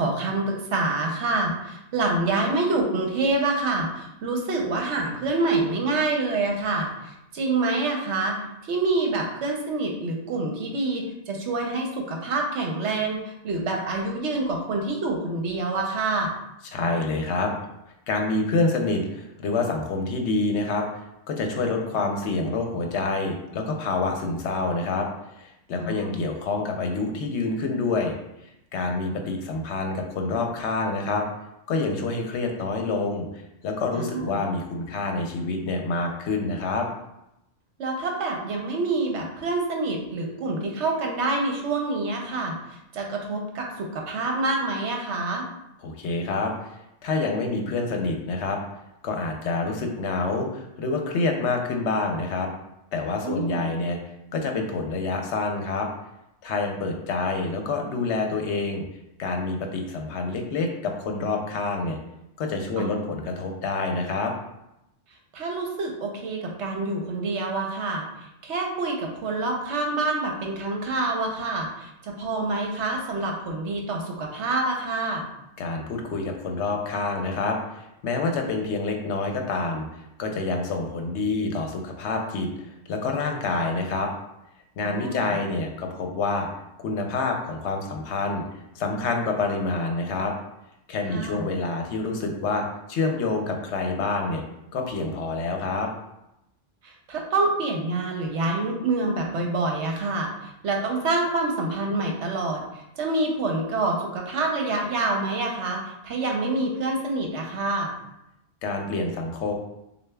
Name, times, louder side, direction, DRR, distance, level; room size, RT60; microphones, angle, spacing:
voice 1, 0.0-8.4 8.6-16.3 25.8-26.2 33.9-34.4 37.8-42.5 42.9-45.5 53.2-53.6 62.8-63.1 65.3-68.0 68.4-75.2 84.8-85.3 91.1-91.5 96.8-102.6 103.0-107.9, right 2 dB, 70° right, 1 dB, 1.0 m, -27 dB
voice 2, 16.7-17.5 18.1-20.9 21.3-25.1 25.4-28.1 28.7-31.2 31.7-33.2 33.6-36.9 45.8-46.5 47.0-48.6 49.0-52.5 52.9-54.0 54.3-55.9 56.4-58.8 59.2-62.0 62.4-64.3 75.6-79.8 80.2-82.5 82.9-84.1 84.8-86.5 86.8-88.4 88.8-90.3 90.9-94.4 94.7-95.9 108.6-109.5, left 3 dB, 70° left, 3 dB, 0.9 m, -27 dB
6.4 x 2.3 x 2.2 m, 0.86 s
omnidirectional pair, 1.2 m